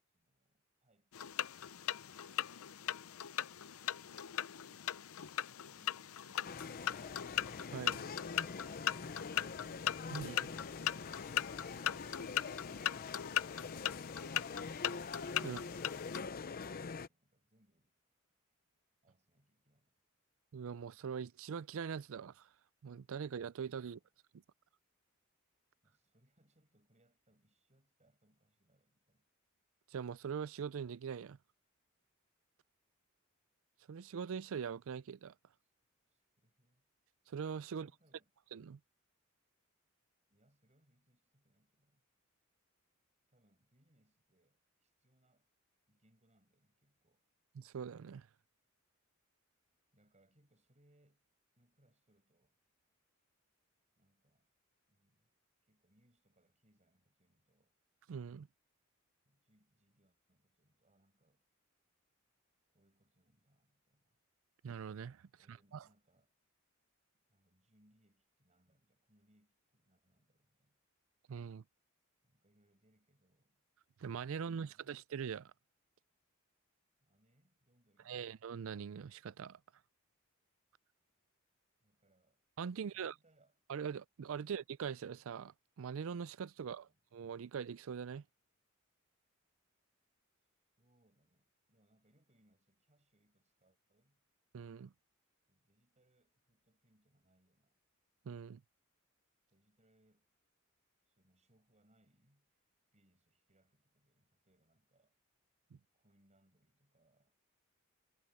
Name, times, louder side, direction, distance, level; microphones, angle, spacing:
voice 1, 0.1-1.5 3.6-4.5 5.7-7.4 15.4-18.0 19.0-20.0 23.8-24.1 25.8-29.2 36.1-36.9 37.7-38.3 40.3-42.1 43.3-45.5 45.9-47.3 49.9-51.3 51.6-52.6 54.0-54.5 54.9-55.3 55.6-57.8 59.2-61.4 62.7-64.2 65.4-66.4 67.1-70.8 72.2-73.6 74.3-75.0 77.0-78.4 81.8-83.6 86.6-87.0 90.8-94.2 95.5-97.8 99.5-100.4 101.1-102.6 102.9-105.2 105.9-107.4, right 1 dB, 35° right, 6.5 m, -74 dB
sound 1, 1.1-16.2, left 10 dB, 80° left, 0.6 m, -40 dB
sound 2, 6.4-17.1, left 5 dB, 45° left, 0.6 m, -45 dB
voice 2, 7.7-8.0 10.1-10.5 15.4-15.6 20.5-22.5 22.8-24.0 29.9-31.4 33.9-35.3 37.3-37.9 38.5-38.8 47.6-48.3 58.1-58.5 64.6-65.8 71.3-71.6 74.0-75.5 78.1-79.6 82.6-83.1 83.7-88.2 94.5-94.9 98.2-98.6 105.7-105.8, right 7 dB, 70° right, 0.4 m, -42 dB
head